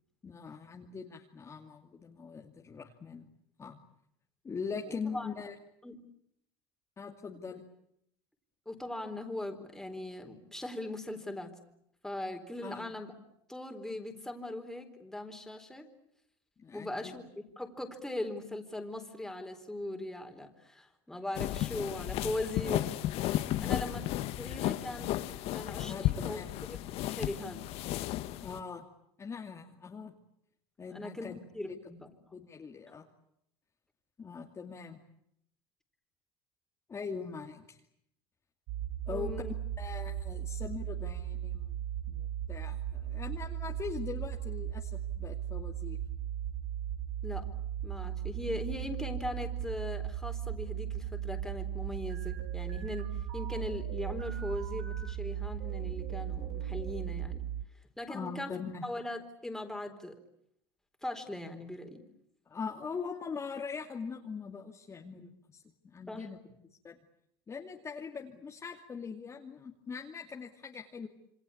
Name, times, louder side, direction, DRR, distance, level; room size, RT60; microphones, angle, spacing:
voice 1, 0.2-3.3 3.6-3.8 4.4-5.5 7.0-7.6 12.6-12.9 16.6-17.2 23.4-23.9 25.9-26.5 28.4-28.9 29.2-30.1 30.8-31.4 31.6-31.8 32.3-33.1 34.2-35.0 36.9-37.8 39.1-39.3 39.8-46.0 58.1-58.9 62.5-66.4 66.6-67.0 67.5-71.1, left 5 dB, 25° left, 1 dB, 2.5 m, -42 dB
voice 2, 5.1-5.4 5.8-5.9 8.7-11.6 12.0-13.1 13.5-15.9 16.7-17.2 17.6-23.0 23.6-25.1 25.5-26.4 26.7-26.8 27.1-27.7 30.9-32.1 39.1-39.6 47.2-47.5 47.8-57.4 58.0-58.5 58.8-60.1 61.0-62.0 66.1-66.2, left 1 dB, 5° left, 5 dB, 4.1 m, -39 dB
sound 1, 21.4-28.6, left 14 dB, 60° left, 1.6 m, -34 dB
sound 2, 38.7-57.6, right 10 dB, 60° right, 1.0 m, -37 dB
sound 3, 52.1-55.1 55.6-57.2, right 6 dB, 80° right, 7.3 m, -50 dB
28.0 x 25.0 x 8.6 m, 0.75 s
supercardioid pair, 120°, 12 cm